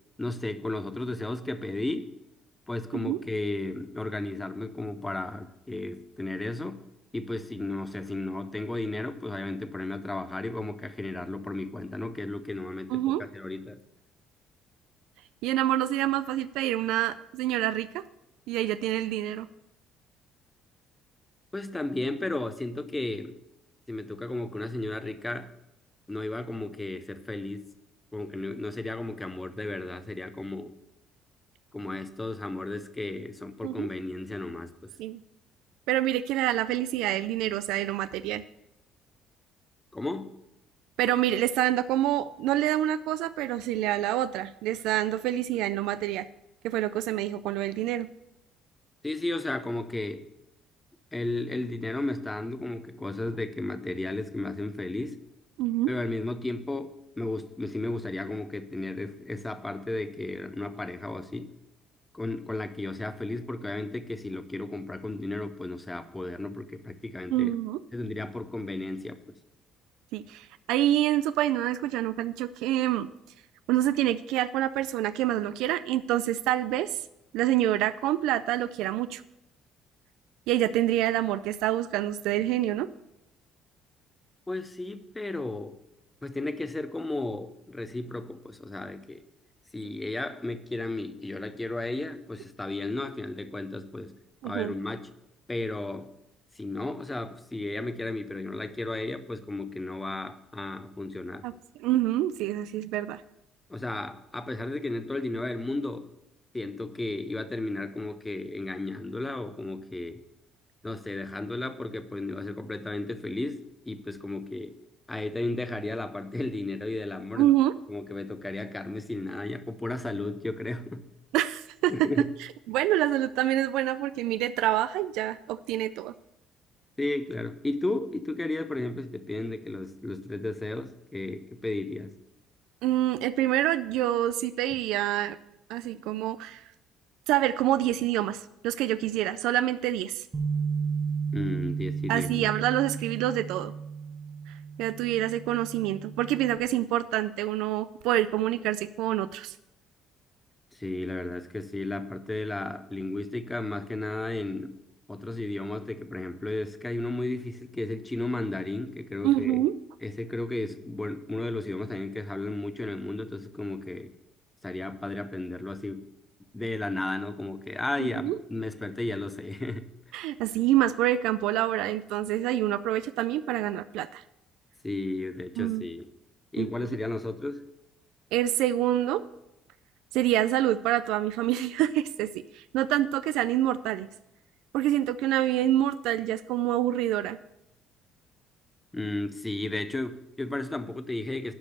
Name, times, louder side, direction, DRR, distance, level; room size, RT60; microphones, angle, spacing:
voice 1, 0.2-2.1 2.7-6.8 7.1-13.8 21.5-23.4 23.9-25.5 26.1-27.6 28.1-30.7 31.7-34.9 39.9-40.3 49.0-50.2 51.1-55.2 55.9-61.5 62.1-67.5 67.9-69.2 84.5-85.8 86.2-89.2 89.7-94.1 94.4-95.1 95.5-96.1 96.6-101.4 103.7-106.1 106.5-110.2 110.8-114.8 115.1-117.5 117.9-121.1 121.9-122.3 127.0-132.1 141.3-142.5 150.7-154.8 155.1-159.6 160.0-164.1 164.6-166.1 166.5-169.9 174.8-176.1 176.5-177.6 188.9-191.5, left 2 dB, 10° left, 11 dB, 0.7 m, -34 dB
voice 2, 12.9-13.2 15.4-18.0 18.5-19.5 33.6-33.9 35.0-35.2 35.9-38.4 41.0-46.3 46.6-48.1 55.6-55.9 67.3-67.8 70.1-73.1 73.7-77.0 77.3-79.2 80.5-82.9 94.4-94.7 101.4-101.5 101.8-103.2 117.4-117.7 121.3-122.1 122.7-126.1 132.8-135.4 135.7-136.6 137.3-140.2 142.1-143.7 144.5-149.5 159.2-159.7 168.0-168.4 170.1-174.2 175.6-175.8 176.6-176.7 178.3-179.2 180.1-184.1 184.7-187.4, right 13 dB, 90° right, 14 dB, 0.3 m, -27 dB
Bass guitar, 140.3-146.6, right 6 dB, 20° right, 0.7 m, -33 dB
11.5 x 5.2 x 6.7 m, 0.88 s
cardioid pair, 135°, 0 cm